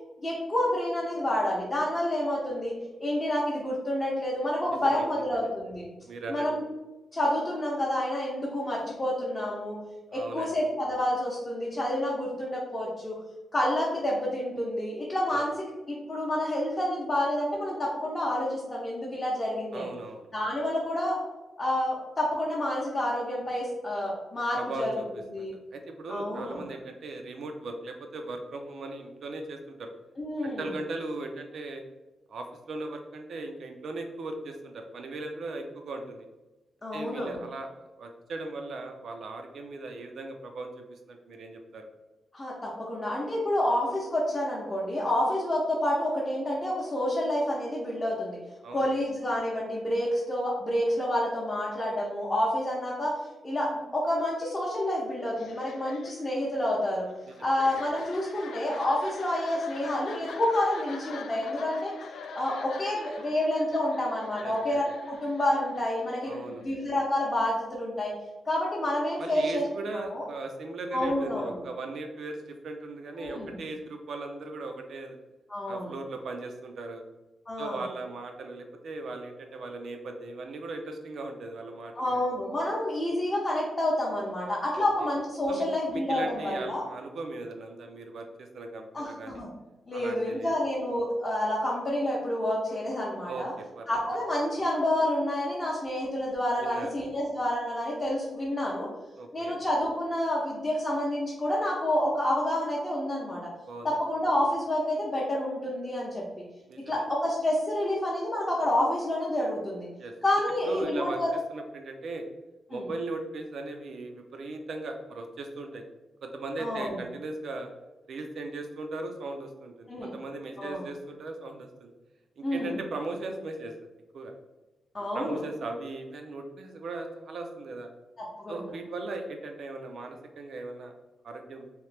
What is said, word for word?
ఎక్కువ బ్రెయిన్ అనేది వాడాలి. దానివల్ల ఏమవుతుంది, ఏంటి నాకిది గుర్తుండట్లేదు, మనకొక భయం మొదలవుతుంది. మనం మీరన్నట్టు చదువుతున్నాం కదా! అయినా ఎందుకు మర్చిపోతున్నాము, ఎక్కువ అవునండి. సేపు చదవాల్సొస్తుంది, చదివినా గుర్తుండకపోవచ్చు, కళ్ళకి దెబ్బతింటుంది. ఇట్లా మానసిక ఇప్పుడు మన హెల్త్ అనేది బాలేదంటే మనం తప్పకుండా ఆలోచిస్తాం. ఎందుకిలా జరిగింది అని. అవునవును. దానివల్ల కూడా ఆహ్, తప్పకుండా మానసిక ఆరోగ్యంపై స్ ఆహ్, మార్పు ప్రభావం జరుగుతుంది. చూపిస్తుందంటారు. అయితే ఇప్పుడు అవును. చాలామందేంటంటే రిమోట్ వర్క్ లేకపోతే వర్క్ ఫ్రమ్ హోమ్ అని ఇంట్లోనే చేస్తుంటారు. హ్మ్. గంటలు గంటలు ఏంటంటే ఆఫీస్‌లోనే వర్క్ అంటే ఇంకా ఇంట్లోనే ఎక్కువ వర్క్ చేస్తుంటారు. పని వేళలు కూడా ఎక్కువగా ఉంటుంది. అంటే వీళ్ళు అవునవును. అలా వర్క్ చేయడం వల్ల వాళ్ళ ఆరోగ్యం మీద ఏ విధంగా ప్రభావం చూపిస్తుందంటే మీరేం చెప్తారు? ఆ! తప్పకుండా. అంటే ఇప్పుడు ఆఫీస్‌కొచ్చాననుకోండి, ఆఫీస్ వర్క్‌తో పాటు ఒకటేంటంటే ఒక సోషల్ లైఫ్ అనేది బిల్డ్ అవుతుంది. అవును. కొలీగ్స్ గానివ్వండి, బ్రేక్స్‌తో బ్రేక్స్‌లో వాళ్ళతో మాట్లాడడము, ఆఫీస్ అన్నాక ఇలా ఒక మంచి సోషల్ లైఫ్ బిల్డ్ అవుతుంది. మనకి మంచి స్నేహితులవుతారు. నిజమే. ఆహ్, మనం చూసుకుంటే ఆఫీస్‌లో అయ్యే స్నేహాలు ఎక్కువ కాలం నిలిచి ఉంటాయి. ఎందుకంటే ఆహ్, ఒకే వేవ్ లెంగ్త్‌లో ఉంటామనమాట. యెస్. ఒకే యెస్. రకం కుటుంబాలుంటాయి. మనకి అవును. వివిధ రకాల బాధ్యతలుంటాయి. కాబట్టి మనమేం మళ్ళీ ఫేస్ ఏజ్ కూడా చేస్తున్నామో ఆహ్, సిమిలర్‌గానే ఉంటుంది. అవునవును. ఒక 1 ఇయర్, రెండు ఇయర్స్ డిఫరెంట్ ఉంది గానీ, హ్మ్. ఒకటే ఏజ్ గ్రూప్ వాళ్ళందరూ గూడా ఒకటే ఆహ్, అవును. ఫ్లోర్‌లో పనిచేస్తుంటారు. ఆ! సో, వాళ్ళ మాటలు లేకపోతే వాళ్ళేంటంటే వాళ్ళ నేపథ్యం ఇవన్నీ గూడా ఇంట్రెస్టింగ్‌గా ఉంటది వాళ్ళ మాటలు గాని. అవును. మనం ఈజీగా కనెక్ట్ అవుతామనమాట. అట్లా ఒక ఓకే. మంచి సో, సోషల్ మీకు లైఫ్ బిల్డ్ అవ్వడం మీకిలాంటి వల్ల అల్ అనుభవం ఏదైనా ఉందా? మీరు వర్క్ చేస్తున్న కంపెనీలో గాని లేదు. ఇంకా అలాంటిది? నేను ఆహ్, అలా కంపెనీలో ఎప్పుడు వర్క్ చేయలేదనమాట. ఓకే. పర్లేదు. కాకపోతే పర్లేదు. మంచి అనుభవాలున్నాయని నా స్నేహితుల ద్వారా గాని, విన్నారు. సీనియర్స్ ద్వారా గాని తెలుసు విన్నాను. ఓకే. నేను చదువుకున్న విద్యకు సంబంధించి కూడా నాకు ఒక అవగాహనైతే ఉందనమాట. బావుందండి. తప్పకుండా ఆఫీస్ వర్క్ అయితే బెటర్ ఉంటుంది అని చెప్పి. ఇట్లా నిజమే. ఒక స్ట్రెస్ రిలీఫ్ అనేది మనకక్కడ ఆఫీస్‌లోనే జరుగుతుంది. యెస్. అయితే కానీ ఇప్పుడు ఈ ఇలా రిమోట్ వర్క్ వర్క్ చేస్తున్నప్పుడేంటంటే, హ్మ్. మొబైల్ నోటిఫికేషన్స్ అనేవి విపరీతంగా మరొచ్చేస్తూ ఉంటాయి. కొంతమందైతే అవును. కంటిన్యూయస్‌గా రీల్స్ సెండ్ చేస్తూ ఉంటారు, సౌండ్ వస్తుంటుంది. హుహు. కొంతమంది మెసేజెస్ అవును. చేస్తుంటారు, సౌండ్ వస్తుంది. హ్మ్. ఇంకేంటంటే ప్రమోషన్స్ మెసేజెస్ ఎక్కువగా. ఈ అవును. ప్రమోషన్స్ అవి ఇవి అని నోటిఫికేషన్స్ కూడా చాలా వస్తుంది కదా! సో, తప్పకుండా. వీటి వల్ల ఏంటంటే ఏమన్నా మానసికంగా ఏమన్నా ఆరోగ్యం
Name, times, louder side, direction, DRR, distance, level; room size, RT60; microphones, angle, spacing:
voice 1, 0.2-2.7 3.0-5.9 6.3-6.6 7.1-9.8 10.1-13.2 13.5-15.5 15.9-19.9 20.3-21.2 21.6-24.9 25.3-25.6 26.1-26.8 30.2-30.7 36.8-37.4 42.3-48.4 48.7-53.1 53.4-57.1 57.4-61.9 62.3-68.1 68.5-69.6 69.9-70.3 70.9-71.5 73.2-73.6 75.5-75.9 77.5-77.8 82.0-86.8 88.9-89.5 89.9-93.5 93.9-98.9 99.3-103.4 103.8-106.2 106.9-109.9 110.2-111.3 112.7-112.9 116.6-117.0 119.9-120.1 120.6-120.8 122.4-122.8 124.9-125.4 128.2-128.7, left 1 dB, 20° left, -6 dB, 0.7 m, -29 dB
voice 2, 6.0-6.5 10.1-10.5 15.3-15.4 19.7-20.3 24.6-24.9 25.1-29.9 30.4-31.8 32.3-36.3 36.9-37.7 38.0-41.9 48.6-48.9 57.3-57.4 64.4-64.8 66.2-66.6 69.2-75.2 75.7-77.0 77.6-82.2 84.8-85.1 85.5-85.6 85.9-89.4 89.9-90.5 93.3-93.5 93.7-94.0 96.6-96.9 99.2-99.6 103.7-104.0 106.7-107.0 110.0-110.1 110.7-111.2 111.5-112.2 112.7-115.8 116.2-117.7 118.1-121.9 122.4-123.7 124.1-124.3 125.1-127.9 128.5-130.9 131.2-131.7, right 2 dB, 60° right, 4 dB, 0.5 m, -38 dB
Crowd Laughing (Walla), 55.3-67.0, left 4 dB, 70° left, 0.3 m, -44 dB
3.1 x 2.8 x 3.2 m, 1.1 s
wide cardioid pair, 150°, 0 cm